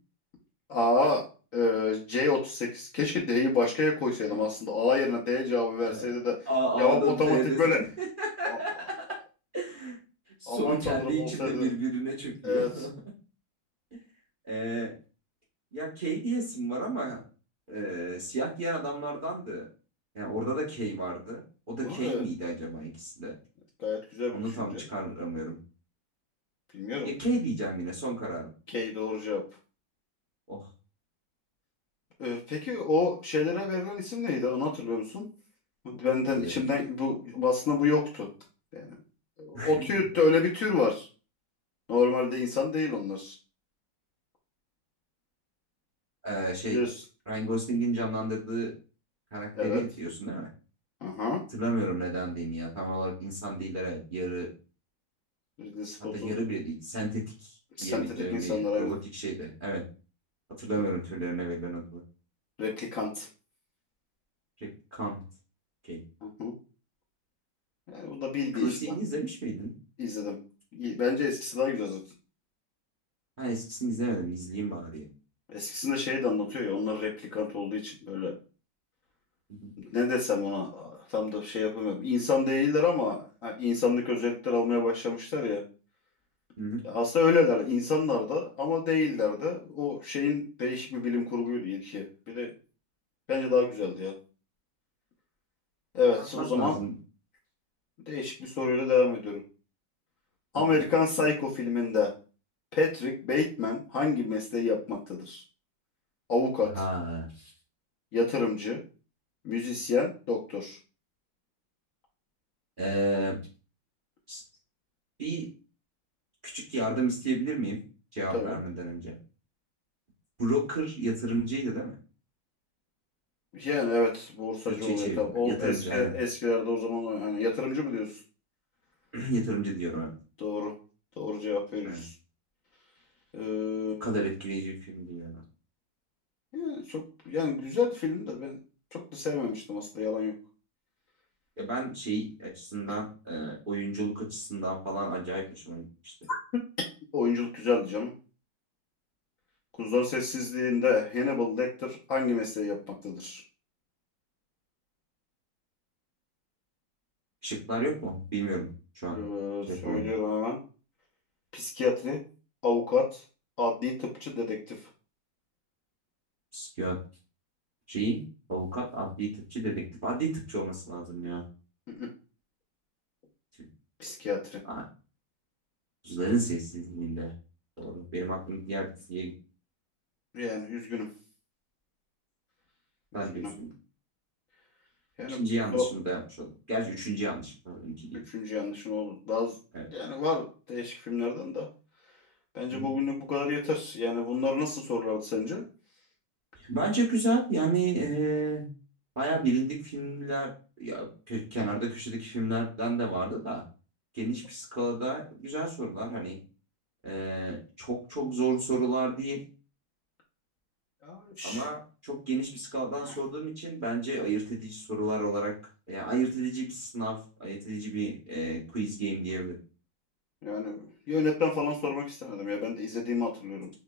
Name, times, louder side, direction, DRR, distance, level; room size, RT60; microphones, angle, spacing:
voice 1, 0.7-1.2 1.5-6.4 6.8-7.8 8.4-8.6 10.5-11.7 12.4-12.7 21.8-22.2 23.8-24.8 26.7-27.1 28.7-29.4 32.2-35.2 35.8-38.3 38.7-38.9 39.4-41.1 41.9-43.3 46.6-46.9 49.5-49.8 51.0-51.4 55.6-56.3 57.8-58.9 62.6-63.3 66.2-66.5 67.9-68.8 70.0-70.4 70.7-72.0 75.5-78.3 79.8-85.6 86.8-92.5 93.3-94.1 95.9-96.8 98.1-99.4 100.5-102.1 102.7-105.4 106.3-106.7 108.1-108.8 109.4-110.8 118.3-118.6 123.5-128.1 130.4-130.7 131.2-132.1 133.3-134.2 136.5-138.6 138.9-140.3 146.3-146.4 147.1-148.1 149.8-153.4 159.1-160.6 161.5-162.2 162.6-163.2 163.6-164.8 171.9-172.1 174.0-174.6 180.3-181.1 183.4-183.5 185.2-185.4 185.7-185.9 188.3-189.5 189.9-191.7 192.5-195.6 211.0-211.7 220.4-223.7, left 4 dB, 55° left, -1 dB, 1.0 m, -29 dB
voice 2, 6.5-9.2 9.5-10.0 10.4-12.9 14.5-14.9 15.7-17.2 17.7-19.7 20.1-23.3 24.3-25.6 27.0-28.5 30.5-30.7 36.2-36.6 39.5-39.9 46.2-46.8 47.3-48.7 49.3-50.5 51.5-54.5 56.1-59.8 60.6-62.0 64.6-65.2 65.9-66.0 68.5-69.7 73.4-75.1 79.5-79.7 86.6-86.8 96.3-96.9 100.5-100.8 106.7-107.5 112.8-113.4 114.3-114.4 115.2-115.5 116.4-117.8 118.1-119.2 120.4-121.9 124.7-126.1 129.1-130.1 131.8-132.0 134.0-135.4 141.6-146.1 157.4-158.7 159.0-159.2 159.7-160.1 166.5-167.0 167.9-168.2 168.5-171.4 174.7-174.8 176.0-177.3 177.8-179.3 183.1-183.7 185.3-188.2 189.7-189.9 192.7-192.9 196.6-198.7 199.2-200.5 200.8-203.6 204.1-206.4 207.0-209.4 211.4-215.5 215.9-219.6, right 2 dB, 35° right, -4 dB, 0.9 m, -32 dB
6.0 x 3.2 x 2.2 m, 0.34 s
omnidirectional pair, 2.0 m